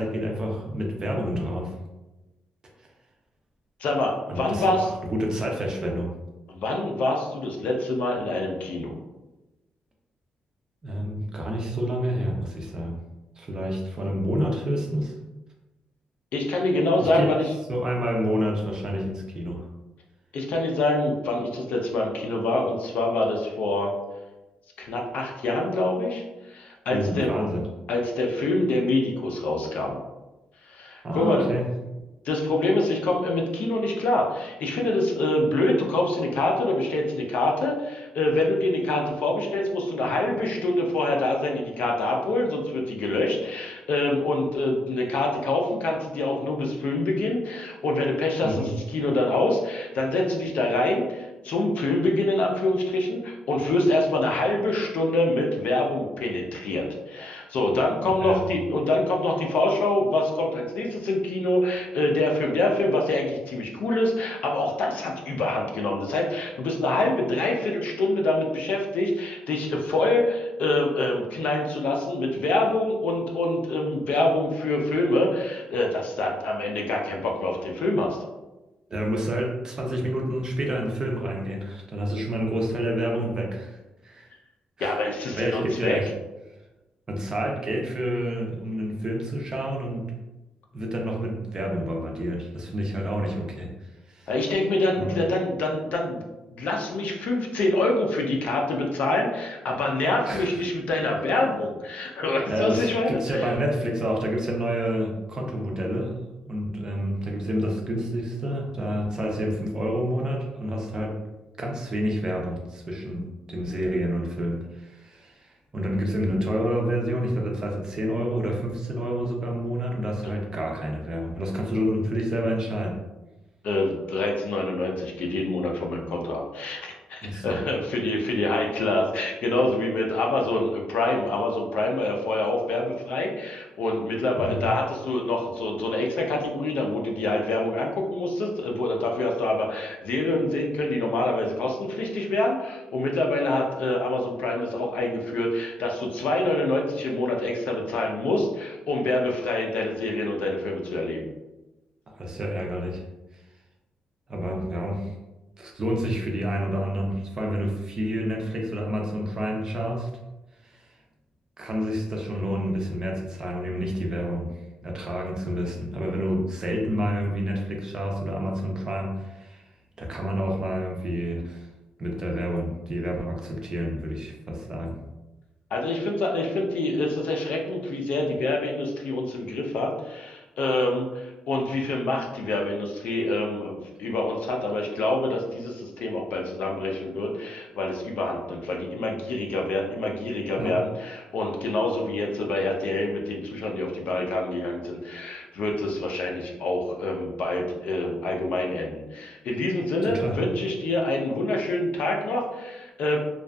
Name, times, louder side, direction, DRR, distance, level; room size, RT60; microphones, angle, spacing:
voice 1, 0.0-1.7 4.3-6.1 10.8-13.0 13.4-15.1 17.0-17.3 17.7-19.7 26.9-27.6 31.0-31.7 48.4-48.7 58.2-58.5 78.9-83.8 84.0-84.3 84.8-85.0 85.3-86.1 87.1-90.0 90.7-93.7 94.1-94.3 95.0-95.2 100.3-100.6 102.5-106.2 106.5-111.2 111.6-123.0 127.2-127.6 134.4-134.6 152.1-153.0 154.3-155.1 155.6-160.1 160.6-160.8 161.6-164.5 164.8-169.6 170.0-171.7 172.0-174.9 190.6-190.8 200.0-200.4, equal, 25° right, 0 dB, 0.4 m, -28 dB
voice 2, 3.8-4.9 6.5-8.9 16.3-17.4 20.3-23.9 24.8-26.2 26.5-27.3 27.9-30.0 30.7-31.4 32.2-78.2 84.8-86.0 94.3-96.2 96.5-103.5 123.6-151.3 175.7-203.2, left 2 dB, 65° left, 1 dB, 0.4 m, -26 dB
2.6 x 2.3 x 2.2 m, 1.0 s
wide cardioid pair, 175°, 3 cm